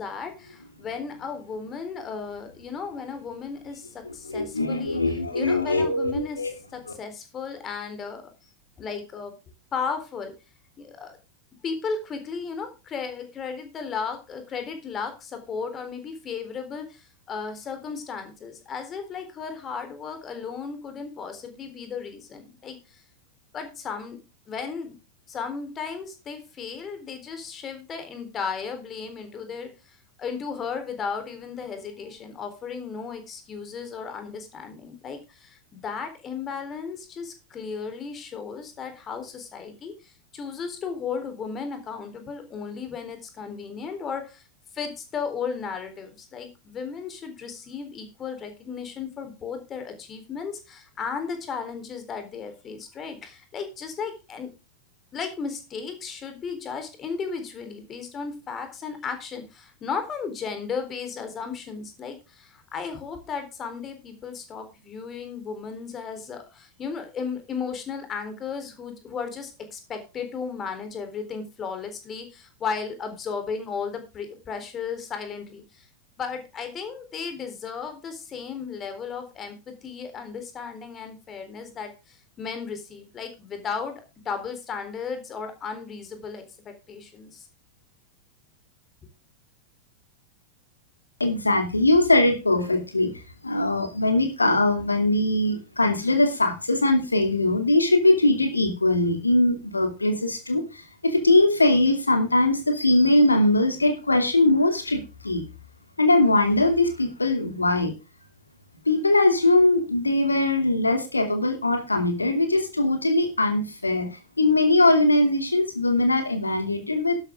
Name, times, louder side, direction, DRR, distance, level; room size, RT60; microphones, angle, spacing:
voice 1, 0.0-5.0 5.3-8.3 8.8-9.4 9.7-10.3 10.8-11.1 11.6-23.0 23.5-24.2 24.5-25.0 25.3-44.4 44.7-54.5 55.1-75.9 76.2-87.5, left 5 dB, 25° left, 8 dB, 3.8 m, -35 dB
voice 2, 4.0-6.5 91.2-105.4 106.0-107.9 108.9-117.2, left 2 dB, 80° left, 6 dB, 2.8 m, -21 dB
12.5 x 11.0 x 3.7 m, 0.29 s
figure-of-eight pair, 90°, 0 cm